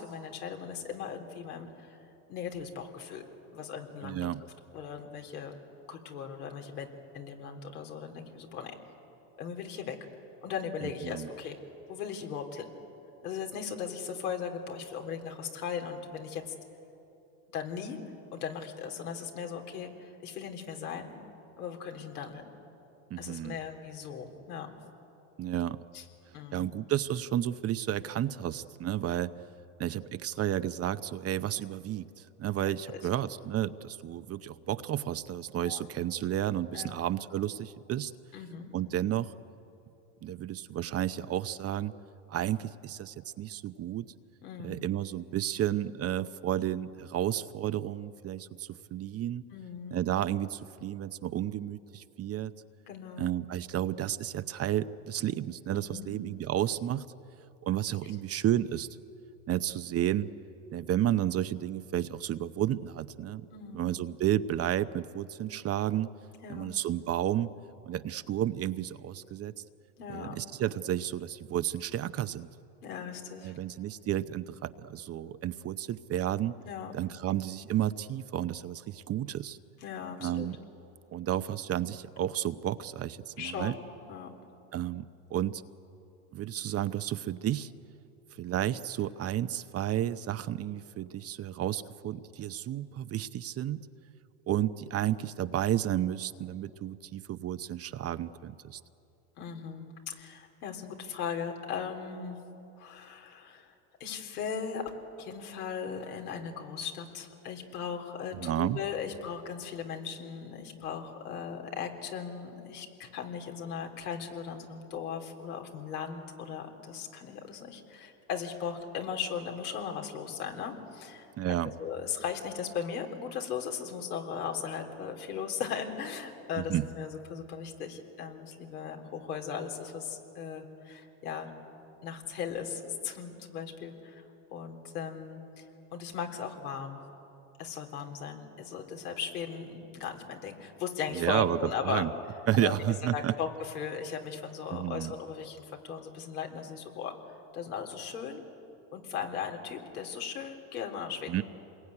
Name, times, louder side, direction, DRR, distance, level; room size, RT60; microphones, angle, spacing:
voice 1, 0.0-2.0 2.3-3.2 3.5-4.2 4.7-5.6 5.9-6.9 7.1-8.8 9.4-10.0 10.4-11.6 11.9-12.7 13.2-16.4 17.5-18.0 18.3-21.1 21.6-22.5 23.2-24.7 25.9-26.0 26.3-26.7 32.6-33.0 35.6-35.8 36.7-37.0 38.3-38.7 44.4-44.8 49.5-50.0 52.9-53.3 55.7-56.2 63.5-63.9 66.4-66.7 70.0-70.4 72.8-73.5 76.7-76.9 79.8-80.5 83.4-84.3 99.4-102.4 102.8-103.7 104.0-104.9 105.2-121.3 121.8-131.5 132.0-134.3 134.5-135.6 135.9-137.0 137.6-142.0 142.6-142.7 143.1-147.2 147.5-148.4 148.9-151.4, left 7 dB, 80° left, 2 dB, 3.7 m, -38 dB
voice 2, 4.0-4.4 10.8-11.3 23.1-23.6 25.4-25.8 26.5-29.3 29.8-38.1 38.7-39.3 40.2-41.9 42.3-44.1 44.6-49.4 49.9-52.5 53.2-57.1 57.6-58.9 59.5-60.3 60.7-63.4 63.7-66.1 66.5-67.5 67.8-69.5 70.1-72.5 73.4-76.6 76.9-79.6 80.2-80.6 81.1-83.8 84.7-85.6 86.3-87.7 88.4-93.8 94.5-98.8 108.4-108.8 121.4-121.7 126.6-126.9 141.1-141.6 141.8-142.1 142.5-143.3 144.7-145.1 151.3-151.4, right 12 dB, 35° right, 12 dB, 0.7 m, -32 dB
27.0 x 21.5 x 9.8 m, 2.9 s
hypercardioid pair, 100°, 44 cm